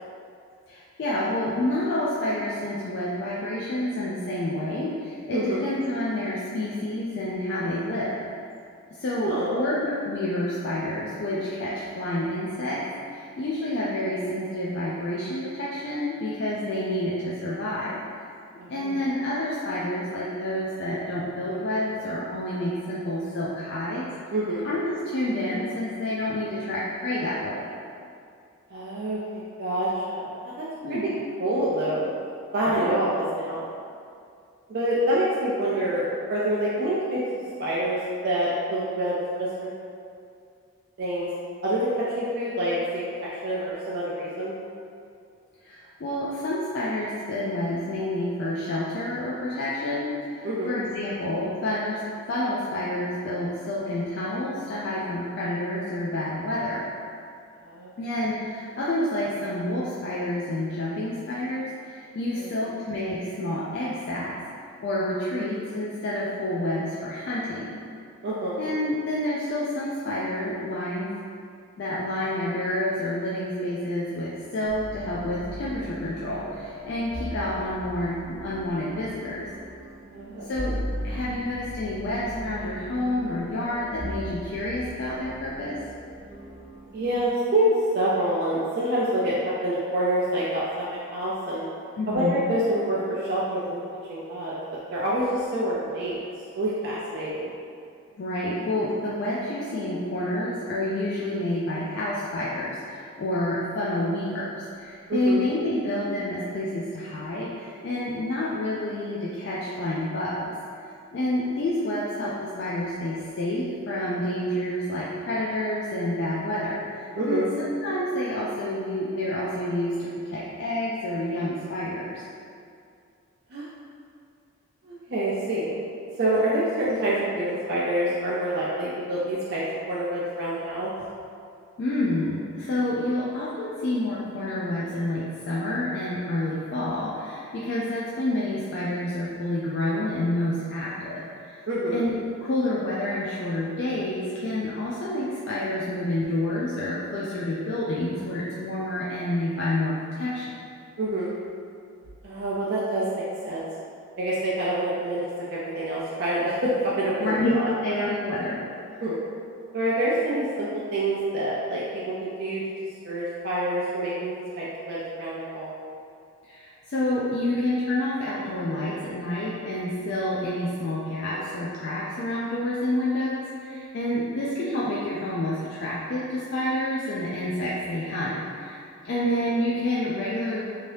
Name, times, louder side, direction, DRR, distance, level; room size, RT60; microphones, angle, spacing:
voice 1, 0.7-8.2 9.0-12.8 13.1-18.0 18.7-24.1 24.6-27.6 30.8-31.0 32.6-32.9 45.6-56.8 58.0-64.4 64.8-67.8 68.6-71.1 71.8-79.5 80.4-80.8 81.0-85.8 92.0-92.4 98.2-110.5 111.1-122.2 131.8-141.6 141.9-150.5 157.2-158.6 158.9-159.0 166.5-178.8 179.0-180.6, left 1 dB, 50° left, -7 dB, 0.3 m, -28 dB
voice 2, 5.3-5.7 9.2-9.5 18.6-19.0 24.3-24.6 28.7-30.3 30.6-30.7 31.0-31.1 31.4-32.1 32.5-33.6 34.7-37.2 37.6-39.5 41.0-41.3 41.6-43.0 43.3-44.6 50.4-50.7 57.6-57.9 62.3-62.5 68.2-68.6 80.1-80.5 86.9-89.3 89.6-91.6 92.1-93.8 94.1-94.6 94.9-96.3 96.6-97.5 105.1-105.4 117.2-117.5 123.5-123.7 124.8-125.8 126.2-130.9 141.7-142.0 151.0-151.3 152.2-153.7 154.2-155.2 155.5-157.7 159.0-159.2 159.7-162.6 163.0-165.8 171.3-171.5, right 1 dB, 50° right, -7 dB, 0.4 m, -27 dB
sound 1, 74.6-87.3, equal, 5° right, 0.6 m, -38 dB
2.8 x 2.7 x 3.2 m, 2.4 s
head